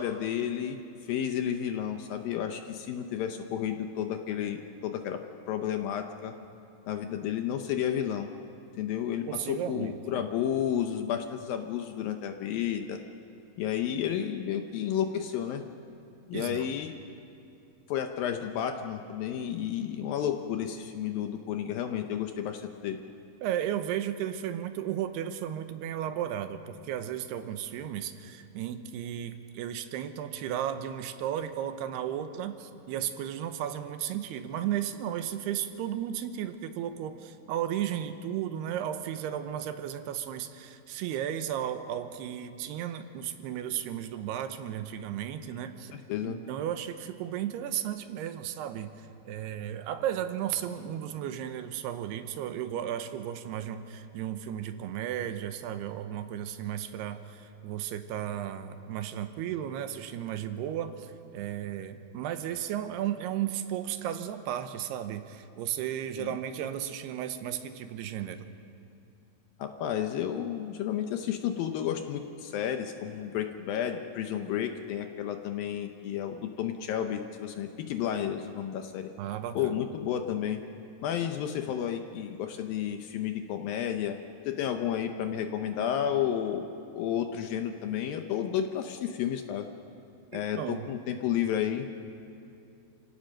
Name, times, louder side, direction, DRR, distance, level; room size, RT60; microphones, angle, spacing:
voice 1, 0.0-5.2 5.5-6.4 6.9-8.3 8.8-13.0 13.6-15.6 16.3-17.0 17.9-23.0 45.9-46.4 66.2-66.3 69.6-79.1 79.6-80.6 81.0-89.7 90.3-91.9, left 9 dB, 75° left, 5 dB, 2.3 m, -32 dB
voice 2, 9.3-10.2 16.3-16.7 23.4-46.0 46.2-68.5 79.2-79.9 90.3-90.9, right 10 dB, 80° right, 9 dB, 2.8 m, -34 dB
29.0 x 17.0 x 6.4 m, 2.7 s
omnidirectional pair, 4.8 m